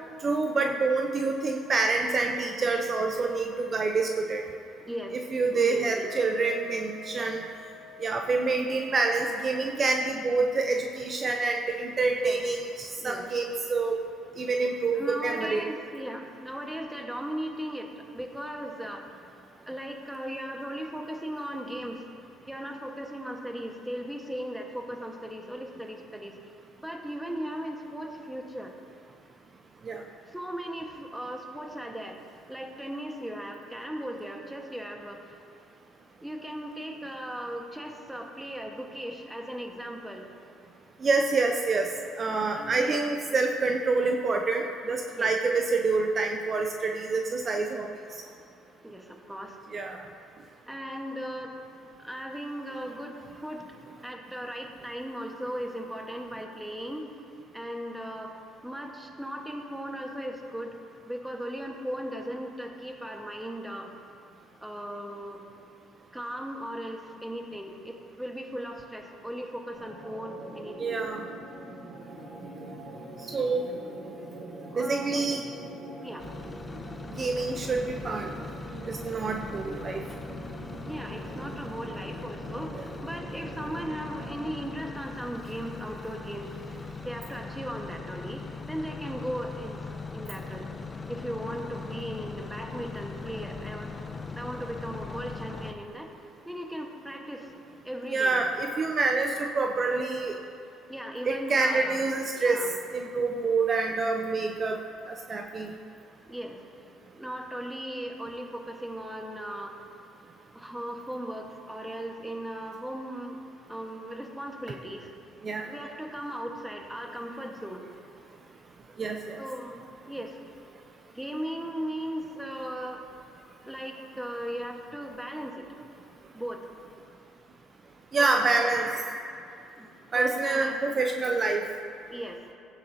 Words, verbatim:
True, but don't you think parents and teachers also need to guide a student? Yes. If you they help children mention, yeah, we maintain balance. Gaming can be both education and entertaining. Some Yes. games so even improve the memory. Nowadays, yeah, nowadays they're dominating it because, uh, like, uh, you're only focusing on games. You're not focusing on studies. They'll be saying that focus on studies, only studies, studies. But even here in sports future, Yeah, so many uh, sports are there. Like tennis, you have carom board, you have chess, you have. Uh, you can take a chess uh, player Gukesh as an example. yes, yes, yes. Uh, I think self control important. Just like Yes, a schedule time for studies, exercise, hobbies. yes, of course. Yeah. And uh, having uh, good food at the right time also is important while playing. And uh, much not in phone also is good because only on phone doesn't uh, keep our mind uh, uh, calm or else anything. It will be full of stress. Only focus on phone, anything. Yeah. So Uh, basically, yeah, gaming should be part. It's not whole life. yeah, it's not a whole life also. But if someone have any interest on some games, outdoor games, they have to achieve on that only. Then they can go in in that only. If you want to be in the badminton player, I want, I want to become a world champion in that. Then you can practice every day. Yeah, if you manage to properly, Yeah, it even can uh, reduce yeah, stress, improve mood, and uh, make up us happy. yes. Not only only focusing on uh, ho- homeworks or else in uh, home um, responsibilities. Yeah. We have to come outside our comfort zone. Yes. Yes. So yes, gaming means uh, like uh, you have to balance it both. Yeah, balance personal and professional life. Yes,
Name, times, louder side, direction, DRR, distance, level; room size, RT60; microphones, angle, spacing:
voice 1, 0.2-4.4 5.1-7.4 8.0-14.0 14.4-15.7 29.8-30.0 41.0-41.9 42.2-47.9 49.7-50.0 70.8-71.2 73.3-73.6 74.8-75.4 77.2-78.3 78.9-80.0 82.7-82.8 98.1-100.4 101.3-102.7 102.9-104.8 105.1-105.7 115.4-115.7 119.0-119.4 128.1-128.9 130.1-131.6, right 3 dB, 40° right, 3 dB, 0.7 m, -27 dB
voice 2, 4.8-5.2 5.5-6.1 12.1-12.4 13.0-13.3 14.9-19.1 19.7-22.0 22.5-26.4 26.8-28.7 30.0-32.2 32.5-35.4 36.2-40.3 42.6-43.0 45.1-45.3 48.8-49.6 50.7-51.5 52.0-53.6 54.0-57.1 57.5-58.4 58.6-60.7 61.0-63.9 64.6-65.4 66.1-71.0 74.7-75.3 76.0-76.2 80.8-89.8 90.1-90.7 91.1-93.9 94.4-96.1 96.4-97.5 97.8-98.9 99.3-99.5 100.9-102.0 102.3-102.7 106.3-106.6 107.1-109.7 110.5-113.4 113.7-115.1 115.6-117.8 119.4-120.4 121.1-123.0 123.6-125.7 126.3-126.6 128.2-129.4 129.8-130.8 132.1-132.4, equal, 5° right, 2 dB, 1.3 m, -37 dB
Wind instrument woodwind instrument, 6.0-9.7, left 11 dB, 80° left, 0.7 m, -48 dB
sound 1, 69.7-84.9, right 1 dB, 55° right, 2.2 m, -43 dB
sound 2, 76.2-95.7, left 4 dB, 25° left, 0.6 m, -40 dB
14.5 x 9.2 x 2.8 m, 2.6 s
supercardioid pair, 70°, 0 cm